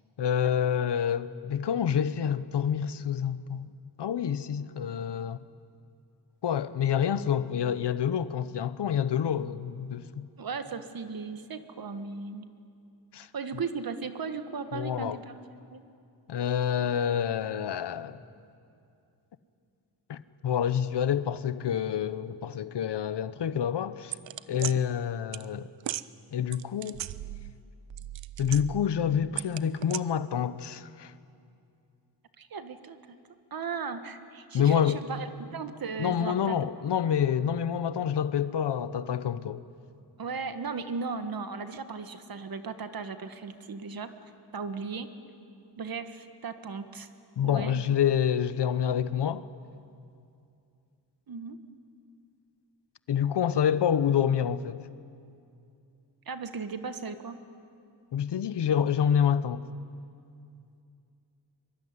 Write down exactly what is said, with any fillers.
Euh, mais comment je vais faire dormir sous un pont? Ah oui, si. Euh, quoi? Mais il n'y a rien sous un pont. Il y a, il y a de l'eau. Quand il y a un pont, il y a de l'eau euh, dessous. Ouais, sauf s'il est sec, quoi, mais... Ouais, du coup, il s'est passé quoi, du coup, à Paris quand t'es Wow. parti après? Euh, voilà, j'y suis allé parce que parce qu'il y avait un truc là-bas. Et, euh, et du coup, et du coup, j'avais pris avec moi ma tante. Après, avec toi, t'attends. Ah! J'ai Mais cru que moi, tu parlais de tante, non, euh, moi, genre non, ta non, tante. non, mais non, mais moi ma tante, je l'appelle pas Tata comme toi. Ouais, non, mais non, non, on a déjà parlé sur ça. J'appelle pas Tata, j'appelle Khelti, déjà. T'as oublié. Bref, ta tante. Bon, Ouais. je l'ai, je l'ai emmené avec moi. Mhm. Et du coup, on savait pas où dormir en fait. Ah, parce que t'étais pas seule, quoi. Je t'ai dit que j'ai j'ai emmené ma tante.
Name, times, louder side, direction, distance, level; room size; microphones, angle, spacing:
voice 1, 0.2-3.7 4.0-5.4 6.4-10.3 13.1-13.3 14.7-15.2 16.3-18.2 20.1-24.2 24.5-25.7 26.3-27.0 28.4-31.1 34.5-35.0 36.0-39.7 47.4-49.4 53.1-54.8 58.1-59.6, left 8 dB, 65° left, 0.9 m, -27 dB
voice 2, 10.4-12.5 13.3-15.2 15.7-15.8 32.4-33.0 33.5-36.6 37.0-37.1 40.2-44.1 44.5-45.1 45.8-47.1 47.4-47.8 51.3-51.6 56.3-57.4, right 5 dB, 55° right, 1.6 m, -36 dB
sound 1, 24.1-24.7 25.3-25.4 25.8-26.0 26.5-27.6 27.9-28.9 29.4-30.0, right 12 dB, 85° right, 0.7 m, -36 dB
23.5 x 23.5 x 9.6 m
wide cardioid pair, 115°, 43 cm